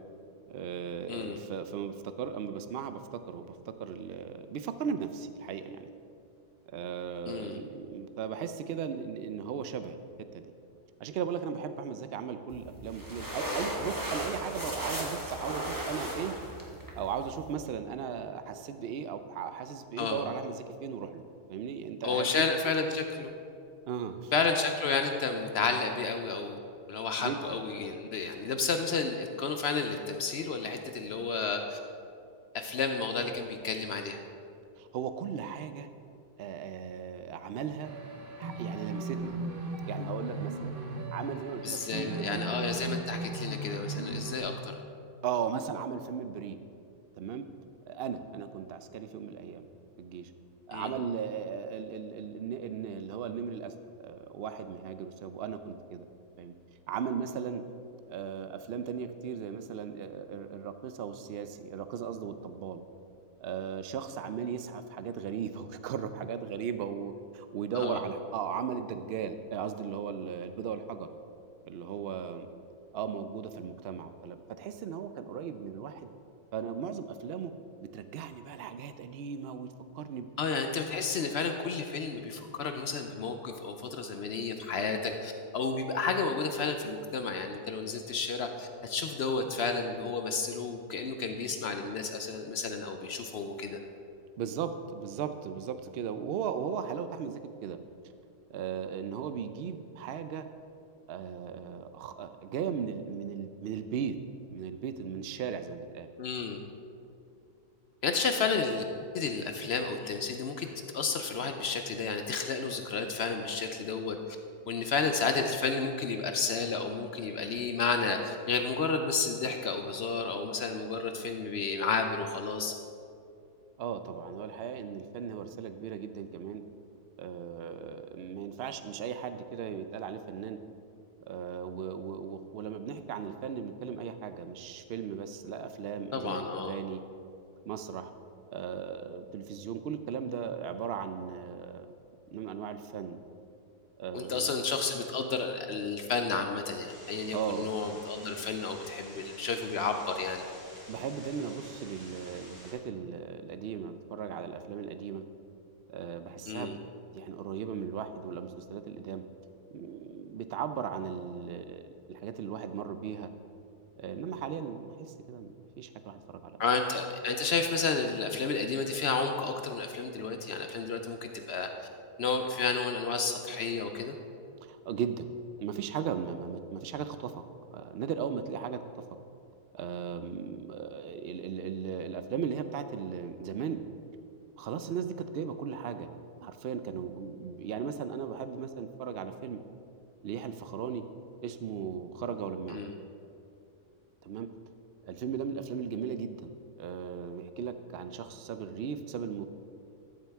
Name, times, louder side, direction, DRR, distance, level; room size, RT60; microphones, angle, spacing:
voice 1, 0.4-5.9 6.7-10.0 10.3-10.5 11.0-16.4 16.9-21.2 21.5-22.3 23.9-24.3 27.2-27.6 34.8-35.9 36.4-37.9 38.4-39.4 39.9-40.7 41.1-42.5 45.2-46.6 47.1-47.5 47.9-49.7 50.0-50.3 50.7-53.7 54.0-56.1 56.4-56.5 56.9-57.7 58.1-62.8 63.4-71.1 71.6-72.5 72.9-76.1 76.5-77.5 77.8-80.3 94.4-97.8 98.5-100.5 101.1-104.2 104.5-106.1 123.8-126.6 127.2-130.6 131.3-137.0 137.7-138.1 138.5-141.9 142.3-143.2 144.0-144.5 147.3-147.7 150.9-155.2 155.9-156.8 157.1-159.2 159.7-161.8 162.1-163.3 164.0-166.5 174.6-175.3 175.6-177.3 177.7-179.0 179.7-183.8 184.6-186.1 186.4-189.6 190.2-191.1 191.4-192.8 194.2-194.5 195.0-196.5 196.8-199.4, right 7 dB, 85° right, 10 dB, 0.5 m, -37 dB
voice 2, 7.3-7.6 20.0-20.2 22.0-23.3 24.3-26.6 26.9-31.8 32.5-34.2 41.6-44.8 50.7-50.9 67.7-68.0 80.4-93.8 106.2-106.6 108.0-108.8 109.1-110.7 110.9-114.2 114.7-122.7 136.1-136.8 144.1-150.4 156.5-156.8 166.6-171.7 172.2-174.2 192.7-192.9, left 4 dB, 65° left, 6 dB, 0.6 m, -31 dB
sound 1, 12.5-17.5, right 1 dB, 15° right, 1.1 m, -36 dB
sound 2, 37.8-44.4, right 2 dB, 45° right, 0.8 m, -37 dB
sound 3, 146.9-152.7, equal, 35° left, 2.5 m, -50 dB
12.5 x 7.5 x 3.5 m, 2.6 s
omnidirectional pair, 1.7 m